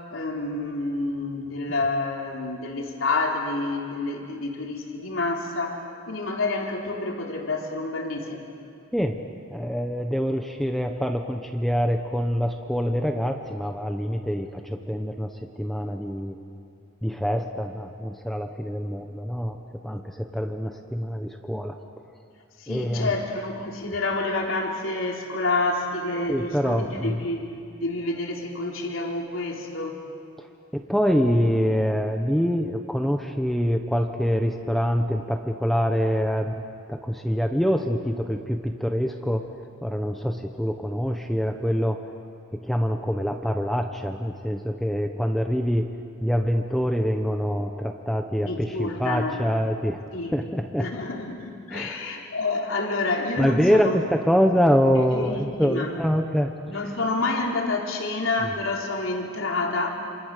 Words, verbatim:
ehm, del, dell'estate, dei, dei, dei turisti di massa, quindi magari anche ottobre potrebbe essere un bel mese. Sì, eh, devo riuscire a farlo conciliare con la scuola dei ragazzi, ma al limite gli faccio prendere una settimana di, di festa, ma non sarà la fine del mondo, no? Se- Anche se perdo una settimana di scuola. Sì, E, certo, non consideravo le vacanze scolastiche, sì, giusto che però... tu devi, devi vedere se concilia con questo. E poi eh, lì conosci qualche ristorante in particolare eh, da consigliare? Io ho sentito che il più pittoresco, ora non so se tu lo conosci, era quello che chiamano come la parolaccia, nel senso che quando arrivi gli avventori vengono trattati a pesci in Insultano, faccia. ti- sì. Eh, allora, io Ma è non vera questa sono, cosa è o... verissima, Ah, ok. non sono mai andata a cena, però sono entrata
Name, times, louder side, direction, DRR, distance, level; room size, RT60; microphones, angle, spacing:
voice 1, 0.1-8.4 22.6-27.5 27.8-30.0 48.5-49.4 50.1-50.4 50.8-54.0 55.1-56.0 56.7-59.9, left 2 dB, 80° left, 0 dB, 3.7 m, -28 dB
voice 2, 8.9-16.4 17.0-19.6 19.8-21.7 22.7-23.1 26.3-27.2 30.4-30.5 30.7-36.6 36.9-39.5 39.8-42.0 42.6-45.9 46.2-50.0 50.3-50.9 51.7-52.0 53.4-56.5, equal, ahead, 4 dB, 1.1 m, -25 dB
27.5 x 27.5 x 6.7 m, 2.4 s
head